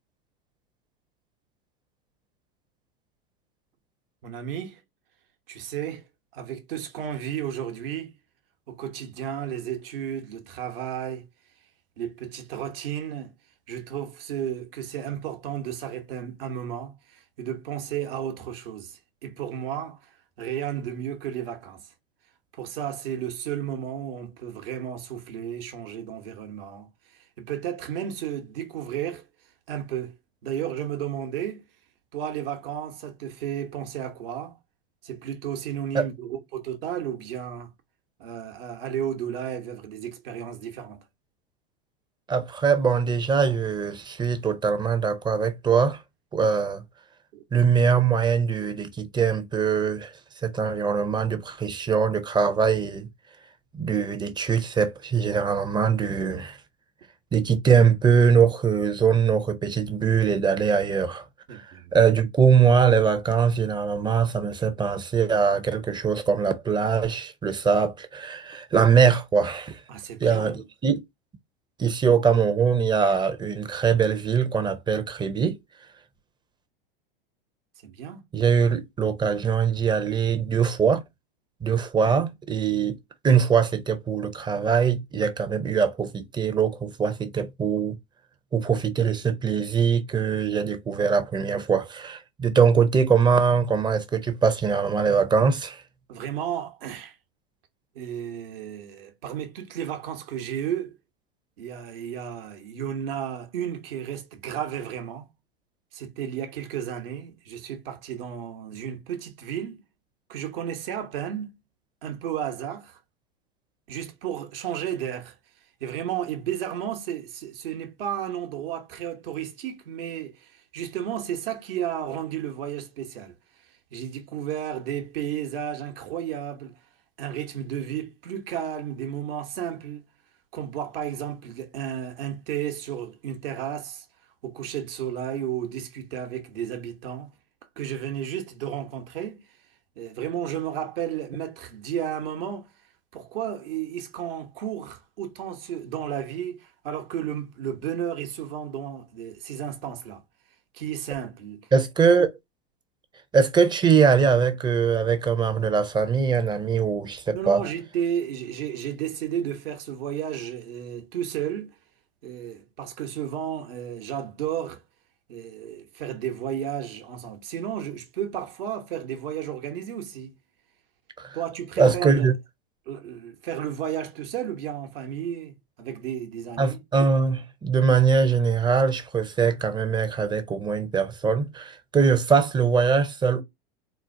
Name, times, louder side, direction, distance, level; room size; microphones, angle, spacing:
voice 1, 4.2-4.8 5.5-6.0 6.3-8.1 8.7-11.2 12.0-13.3 13.7-20.1 20.4-21.8 22.6-29.2 29.7-30.1 30.4-31.6 32.1-34.5 35.0-37.7 38.2-41.0 47.3-47.4 61.5-61.9 69.9-70.6 77.8-78.3 96.1-97.2 97.9-100.9 101.6-105.3 105.9-109.8 110.3-111.6 112.0-113.0 113.9-115.4 115.8-123.3 123.9-126.7 127.2-130.0 130.5-134.1 134.4-137.3 137.8-139.4 140.0-142.7 143.1-150.2 150.7-151.6 157.3-161.7 162.2-164.8 165.3-170.3 171.3-172.3 172.9-176.8, right 10 dB, 70° right, 1.1 m, -33 dB
voice 2, 42.3-46.0 46.3-46.8 47.5-50.1 50.4-53.1 53.7-56.6 57.3-69.8 70.2-71.0 71.8-75.6 78.3-81.0 81.6-83.0 83.2-88.0 88.5-95.8 151.7-152.3 153.3-157.6 171.2-171.4 171.8-172.3 176.6-183.4, right 6 dB, 15° right, 0.6 m, -22 dB
4.3 x 2.1 x 2.5 m
hypercardioid pair, 110°, 29 cm